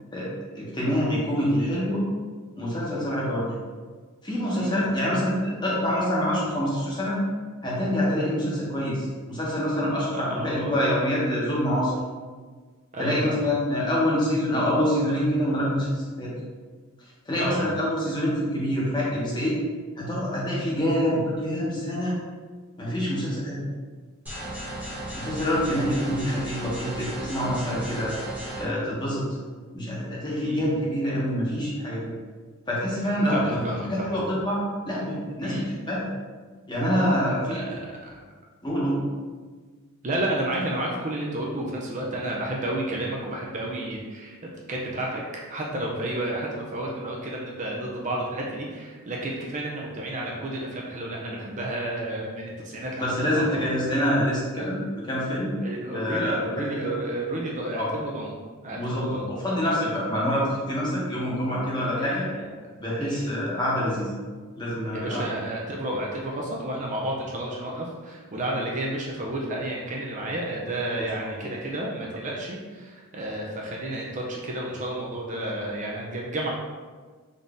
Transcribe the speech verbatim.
آآ اجتماعي كوميدي حلو، مسلسل سابع جار. في مسلسلات يعني مثلًا اقطع مثلًا عشر، خمستاشر سنة هترجع تلاقي مسلسل كويس، مسلسل مثلًا أشهر الباقي بطولة يوميات ظلم وعصر، تلاقي أيوه. مثلًا أول سيزون أو أول سيزونين كده مركّز في الستات، تلاقي مثلًا آه. أول سيزونين في الكبير فاهم، بس إيه هتق هتلاقي في gap كام سنة ما فيش مسلسل حلو. المسلسل اللي هو اجتماعي كوميدي خفيف لطيف ت تسمعه مثلًا كده آآ تتبسط، مش هت هتلاقي في gap كبيرة أوي ما فيش الحاجات دي، فتحس فعلًا لو أنت فاهمك، في فاهمك حاجات حلوة صح. بتطلع لأ ب ب الناس إمم. بتحبها، يعني أنا في آآ قُل، قُل. لا، لأ، أنا معاك، أنا معاك في كل اللي أنت قُلته، وفي نفس الوقت أنا باحب أوي كلامك، وباحب أوي التريكات بتاعتك، حتى لو في أي و حتى لو في وقت من الأوقات كده بنبقى ضد بعض في الحتة دي، لكن كفاية إن إحنا مجتمعين على كل الأفلام الحلوة اللي إحنا بنحبها من التسعينات بس لحد لازم النهارده. تجهّز لنا ليست كده بكام فيلم آآ already آآ already آآ already ط آه، اعتبره done اعتبره وضبّط done. وفضّي نفسك بقى، معمولة وتفضّي نفسك يوم الجمعة كده والّا حاجة، آآ بحيث إمم. قعدة لذيذة، لازم يا نعملها باشا اعتبره اعتبره حصل، وإحنا مع بعض إن شاء الله مش هنوقّف، والقعدة اللي جاية مش هافوّتها أيًا كان اللي معايا، ده ماشي. يعني كده، كده ما تقلقش. آآ فخلّينا in touch كده، وإن شاء الله الموضوع ده يعني هنتج نتجمّع.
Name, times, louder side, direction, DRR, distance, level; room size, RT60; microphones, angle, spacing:
voice 1, 0.1-2.0 2.6-3.5 4.2-7.2 7.6-11.9 13.0-16.3 17.3-19.6 20.0-22.1 22.8-23.6 25.2-28.1 28.6-29.2 29.7-32.1 32.7-36.1 36.7-37.6 38.6-39.0 53.0-55.5 55.9-56.9 57.7-57.9 58.7-62.3 62.8-64.1 64.6-65.2 71.0-71.4, equal, 20° left, -6 dB, 1.0 m, -26 dB
voice 2, 10.1-10.7 12.9-13.5 17.4-17.7 30.4-30.7 33.3-34.2 35.4-35.6 37.5-37.7 38.0-38.2 40.0-44.4 44.7-45.2 45.5-53.5 54.6-54.7 55.6-58.4 58.6-59.2 62.0-62.5 63.0-63.3 64.9-76.5, right 1 dB, 35° right, -2 dB, 0.5 m, -31 dB
sound 1, 24.3-28.6, right 1 dB, 5° right, 1.1 m, -35 dB
3.9 x 2.6 x 3.5 m, 1.5 s
head